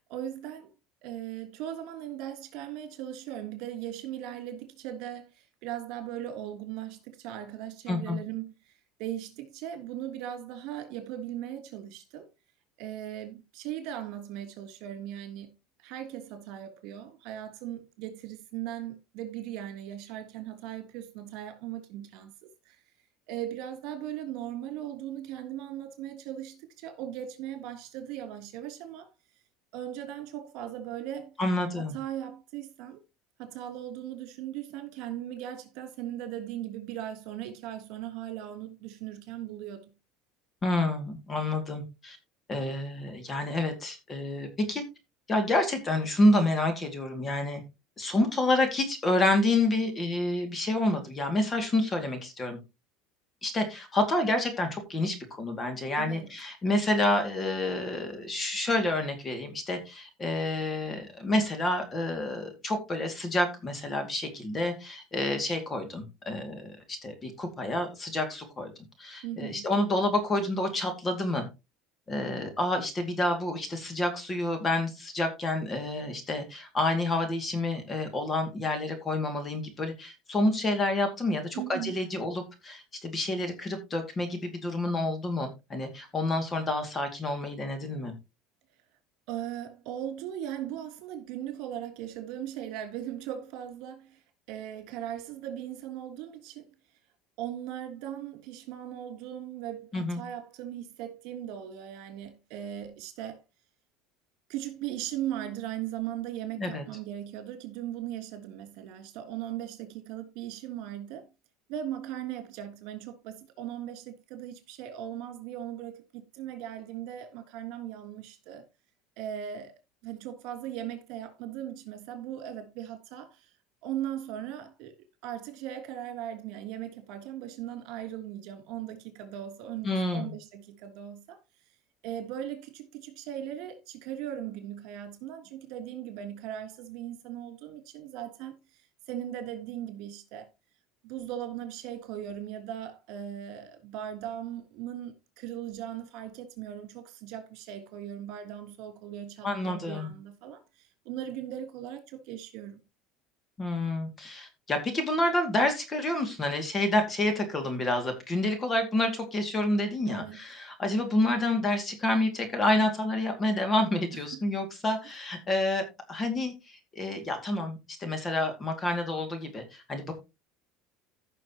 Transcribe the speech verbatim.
O yüzden, eee, çoğu zaman, hani, ders çıkarmaya çalışıyorum. Bir de yaşım ilerledikçe de biraz daha, böyle, olgunlaştıkça, arkadaş Hı hı. çevrelerim değiştikçe bunu biraz daha yapabilmeye çalıştım. Eee, şeyi de anlatmaya çalışıyorum, yani, herkes hata yapıyor. Hayatın getirisinden de biri, yani, yaşarken hata yapıyorsun, hata yapmamak imkânsız. Eee, biraz daha, böyle, normal olduğunu kendime anlatmaya çalıştıkça o geçmeye başladı yavaş yavaş ama önceden çok fazla, böyle, Anladım. hata yaptıysam, hatalı olduğumu düşündüysem kendimi gerçekten senin de dediğin gibi bir ay sonra, iki ay sonra hâlâ onu düşünürken buluyordum. Hımm, anladım. Eee, yani, evet. Eee, peki, ya, gerçekten şunu da merak ediyorum, yani, somut olarak hiç öğrendiğin bir, eee, bir şey olmadı mı? Ya, mesela şunu söylemek istiyorum. İşte, hata gerçekten çok geniş bir konu bence. Yani, Evet. mesela, eee, ş şöyle örnek vereyim, işte, eee, mesela, ııı, çok böyle sıcak mesela bir şekilde, eee, şey koydun, eee, işte, bir kupaya sıcak su koydun. Hı Eee, hı. işte, onu dolaba koyduğunda o çatladı mı? Eee, a, işte, bir daha bu, işte, sıcak suyu ben sıcakken, eee, işte, ani hava değişimi, eee, olan yerlere koymamalıyım gibi böyle somut şeyler yaptın mı ya da Hı çok hı. aceleci olup, işte, bir şeyleri kırıp dökme gibi bir durumun oldu mu? Hani, ondan sonra daha sakin olmayı denedin mi? Eee, oldu. Yani, bu aslında günlük olarak yaşadığım şeyler. Benim çok fazla, eee, kararsız da bir insan olduğum için onlardan pişman olduğum ve Hı hı. hata yaptığımı hissettiğim de oluyor. Yani, eee, işte, küçük bir işim vardır, aynı zamanda yemek Evet. yapmam gerekiyordur ki dün bunu yaşadım mesela. İşte, on on beş dakikalık bir işim vardı ve makarna yapacaktım. Hani, çok basit, on on beş dakikada hiçbir şey olmaz diye onu bırakıp gittim ve geldiğimde makarnam yanmıştı. Eee, hani, çok fazla yemek de yapmadığım için mesela bu evet, bir hata. Ondan sonra, ııı, artık şeye karar verdim, yani, yemek yaparken başından ayrılmayacağım. on dakika da olsa, on iki on Hımm. beş dakika da olsa. Eee, böyle küçük küçük şeyleri çıkarıyorum günlük hayatımdan. Çünkü dediğim gibi, hani, kararsız bir insan olduğum için zaten senin de dediğin gibi, işte, buzdolabına bir şey koyuyorum ya da, eee, bardağımın kırılacağını fark etmiyorum. Çok sıcak bir şey koyuyorum, bardağım soğuk oluyor, çatlıyor bir Anladım. anda falan. Bunları gündelik olarak çok yaşıyorum. Hımm. Ya, peki bunlardan ders çıkarıyor musun? Hani, şeyden şeye takıldım biraz da, gündelik olarak bunları çok yaşıyorum dedin ya, Evet. acaba bunlardan ders çıkarmayıp tekrar aynı hataları yapmaya devam mı ediyorsun? Yoksa, eee, hani, eee, ya, tamam, işte, mesela makarnada olduğu gibi, hani, bu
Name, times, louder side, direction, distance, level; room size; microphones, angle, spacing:
voice 1, 0.1-0.7 1.0-8.7 9.0-12.3 12.8-15.5 15.8-22.8 23.3-29.1 29.7-31.3 31.8-33.0 33.4-39.9 56.0-56.3 69.2-69.7 81.5-81.9 89.3-96.7 97.4-103.4 104.5-111.3 111.7-118.7 119.2-123.5 123.8-125.0 125.2-131.4 132.0-138.6 139.1-140.5 141.0-152.8 160.1-160.4, right 11 dB, 65° right, 3.1 m, -38 dB
voice 2, 7.9-8.2 31.4-32.0 40.6-42.2 42.5-44.8 45.3-47.6 48.0-52.6 53.4-68.7 69.0-71.5 72.1-88.1 99.9-100.2 106.6-106.8 129.8-130.3 149.4-150.1 153.6-170.1, left 1 dB, 20° left, 2.3 m, -28 dB
15.5 x 6.3 x 3.0 m
cardioid pair, 150°, 0 cm